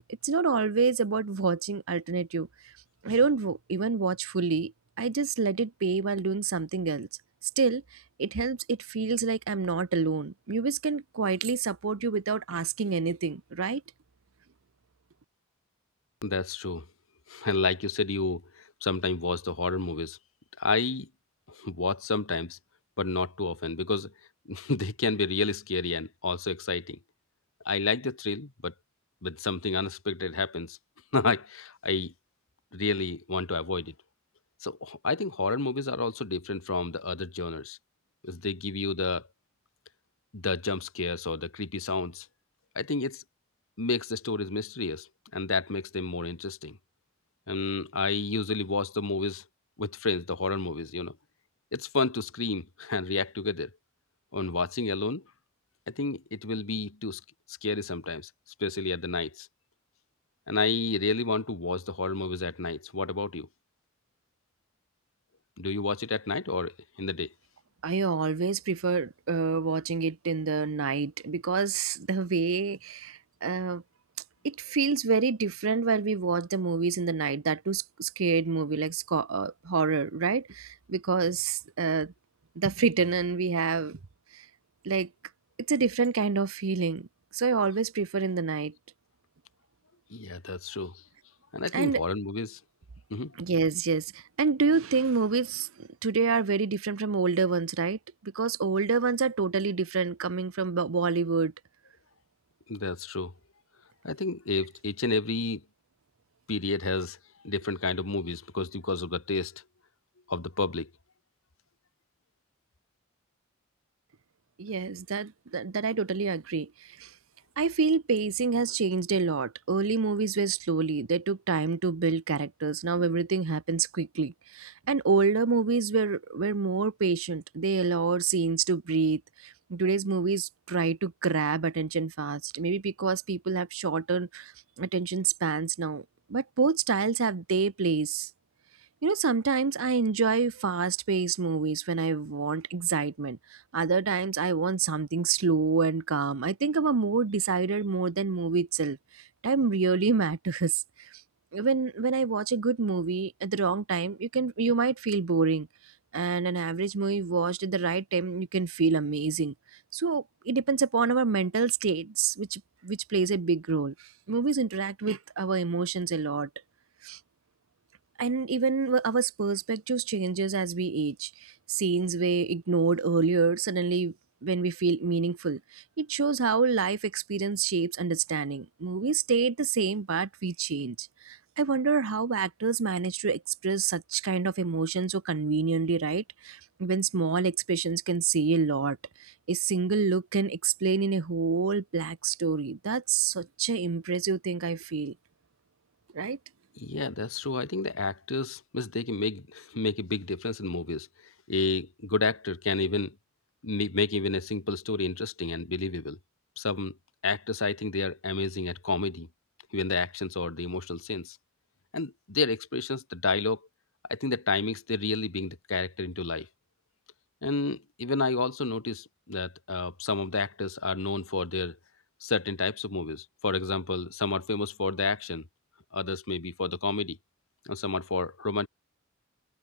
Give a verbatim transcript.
It's not always about watching alternative. I don't wo- even watch fully. I just let it pay while doing something else. Still, it helps. It feels like I'm not alone. Movies can quietly support you without asking anything, right? That's true. And like you said, you sometimes watch the horror movies. I watch sometimes, but not too often because they can be really scary and also exciting. I like the thrill, but when something unexpected happens, I, I really want to avoid it. So h- I think horror movies are also different from the other genres because they give you the the jump scares or the creepy sounds. I think it's makes the stories mysterious and that makes them more interesting. And I usually watch the movies with friends, the horror movies, you know. It's fun to scream and react together. On watching alone, I think it will be too sc- scary sometimes, especially at the nights. And I really want to watch the horror movies at nights. What about you? Do you watch it at night or in the day? I always prefer uh, watching it in the night because the way uh, it feels very different while we watch the movies in the night. That too sc- scared movie like sco- uh, horror, right? Because uh, the fritten we have, like, it's a different kind of feeling. So I always prefer in the night. Yeah, that's true. And I think And horror movies. Mhm. yes, yes. And do you think movies today are very different from older ones, right? Because older ones are totally different coming from Bo- Bollywood. That's true. I think if each and every period has different kind of movies because because of the taste of the public. Yes, that, that that I totally agree. I feel pacing has changed a lot. Early movies were slowly. They took time to build characters. Now everything happens quickly. And older movies were were more patient. They allowed scenes to breathe. Today's movies try to grab attention fast. Maybe because people have shorter attention spans now. But both styles have their place. You know, sometimes I enjoy fast paced movies when I want excitement. Other times I want something slow and calm. I think I'm a more decided more than movie itself. Time really matters. When when I watch a good movie at the wrong time, you can you might feel boring. And an average movie watched at the right time, you can feel amazing. So it depends upon our mental states, which which plays a big role. Movies interact with our emotions a lot, and even our perspectives changes as we age. Scenes we ignored earlier suddenly when we feel meaningful. It shows how life experience shapes understanding. Movies stayed the same but we change. I wonder how actors manage to express such kind of emotions so conveniently, right? When small expressions can say a lot. A single look can explain in a whole black story. That's such an impressive thing, I feel, right? Yeah, that's true. I think the actors means they can make make a big difference in movies. A good actor can even make, make even a simple story interesting and believable. Some actors, I think, they are amazing at comedy, even the actions or the emotional scenes, and their expressions, the dialogue. I think the timings they really bring the character into life. And even I also notice that uh, some of the actors are known for their certain types of movies. For example, some are famous for the action, others maybe for the comedy, and some are for romantic.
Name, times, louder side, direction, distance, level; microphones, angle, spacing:
voice 1, 0.0-2.5 3.0-4.7 5.0-7.1 7.6-7.8 8.2-13.8 67.8-73.8 74.4-82.1 82.6-84.0 84.8-85.1 85.7-87.1 87.3-88.7 91.7-92.0 93.4-101.5 114.6-116.7 117.0-117.1 117.6-134.5 134.8-136.0 136.3-138.3 139.0-143.4 143.7-149.0 149.4-150.8 151.5-155.7 156.1-159.5 159.9-163.9 164.3-166.5 167.0-167.2 168.2-174.1 174.4-189.0 189.5-195.1 196.1-196.4, right 5 dB, 85° right, 0.7 m, -27 dB
voice 2, 16.2-16.8 17.3-20.2 20.6-21.1 21.5-22.6 23.0-24.1 24.5-27.0 27.7-28.7 29.2-30.8 31.1-32.1 32.7-33.9 34.6-37.8 38.2-39.2 40.3-42.3 42.8-43.2 43.8-45.1 45.3-46.8 47.5-49.4 49.8-51.1 51.7-53.7 54.3-55.2 55.9-57.2 57.6-58.3 58.6-59.5 60.5-63.5 65.6-67.3 90.1-90.9 91.5-92.6 93.1-93.3 102.7-103.3 104.0-105.6 106.5-107.2 107.4-109.5 110.3-110.9 196.8-201.1 201.5-203.1 203.6-206.2 206.6-206.9 207.2-209.3 209.7-211.4 211.9-213.6 214.1-216.5 217.4-221.8 222.2-225.4 225.9-227.2 227.7-228.7, left 3 dB, 85° left, 1.8 m, -30 dB
head